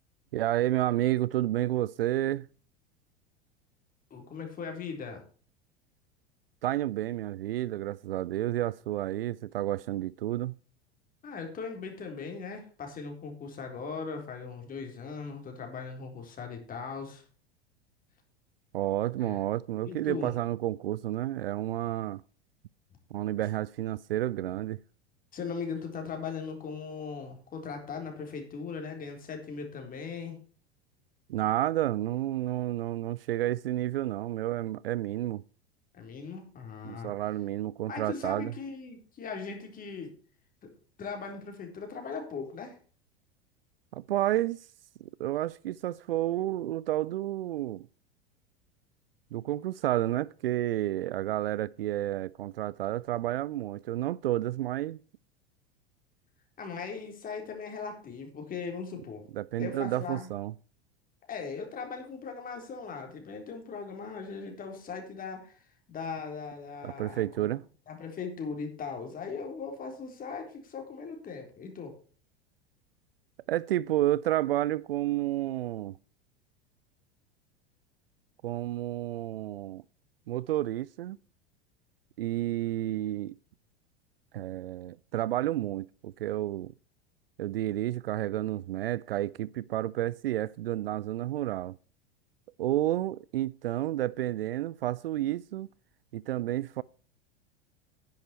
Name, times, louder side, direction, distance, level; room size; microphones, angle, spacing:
voice 1, 0.3-2.5 6.6-10.6 18.7-22.2 23.1-24.8 31.3-35.4 36.8-38.5 43.9-44.6 45.0-47.9 49.3-55.0 59.3-60.5 66.8-67.6 73.5-76.0 78.4-79.8 80.3-81.2 82.2-83.4 84.3-86.7 87.4-91.8 92.6-95.7 96.1-96.8, right 14 dB, 60° right, 0.5 m, -30 dB
voice 2, 4.1-5.2 11.2-17.2 19.2-19.4 19.9-20.3 25.3-30.4 35.9-37.1 37.9-40.2 40.6-40.7 41.0-42.8 56.6-59.2 59.6-60.3 61.3-67.5 67.9-71.9, left 5 dB, 25° left, 4.0 m, -39 dB
10.5 x 10.5 x 4.4 m
figure-of-eight pair, 85°, 32 cm